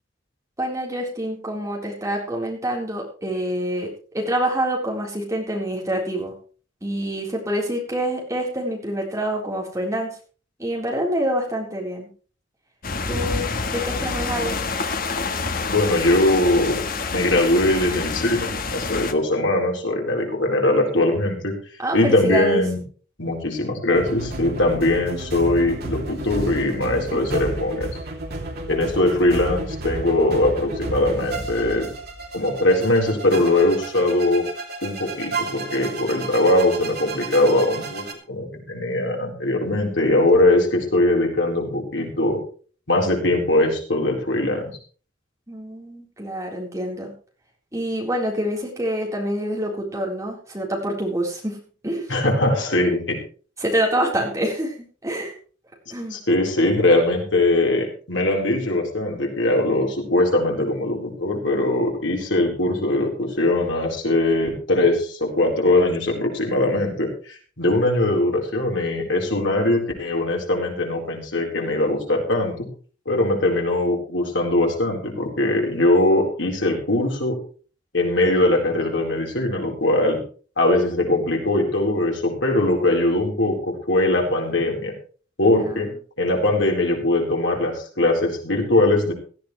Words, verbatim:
Bueno, Justin, como te estaba comentando, eh, he trabajado como asistente administrativo y se puede decir que este es mi primer trabajo como freelance y en verdad me ha ido bastante bien. ¿Tú de qué has trabajado? Bueno, yo me gradué de medicina hace dos semanas, soy médico general actualmente Ah, y felicidades. también, muchísimas gracias, y también soy locutor y maestro de ceremonias. En esto de freelance tengo aproximadamente como tres meses, pero lo he usado un poquito porque por el trabajo se me complicaba mucho como que tenía anteriormente y ahora es que estoy dedicando un poquito más de tiempo a esto del freelance. Mm, claro, entiendo. Y bueno, que me dices que también eres locutor, ¿no? Se nota por tu voz. Sí, Se te nota bastante. sí, sí, realmente me lo han dicho bastante que hablo supuestamente como locutor, pero hice el curso de locución hace tres o cuatro años aproximadamente, de un año de duración, y es un área que honestamente no pensé que me iba a gustar tanto, pero me terminó gustando bastante porque yo hice el curso en medio de la carrera de medicina, lo cual a veces se complicó y todo eso, pero lo que ayudó un poco fue la pandemia, Ah, porque en la pandemia yo pude tomar las clases virtuales de-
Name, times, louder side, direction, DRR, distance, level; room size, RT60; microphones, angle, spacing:
voice 1, 0.6-6.3 6.8-10.2 10.6-12.1 13.1-14.6 21.8-22.6 45.5-47.1 47.7-51.6 51.8-52.1 53.6-54.7 55.0-55.3 55.9-56.2 85.6-85.9, right 1 dB, 15° right, -1 dB, 4.1 m, -26 dB
sound 1, 12.8-19.1, left 4 dB, 50° left, 1.3 m, -27 dB
voice 2, 15.7-16.7 17.1-21.5 21.9-22.8 23.2-27.9 28.7-31.9 32.3-34.5 34.8-42.4 42.9-44.8 52.1-53.2 56.1-72.7 73.1-77.4 77.9-80.2 80.6-84.9 85.4-85.9 86.2-89.1, left 1 dB, 75° left, 0 dB, 4.2 m, -21 dB
sound 2, 23.9-38.1, right 2 dB, 55° right, 2.9 m, -32 dB
17.0 x 14.0 x 3.3 m, 0.39 s
head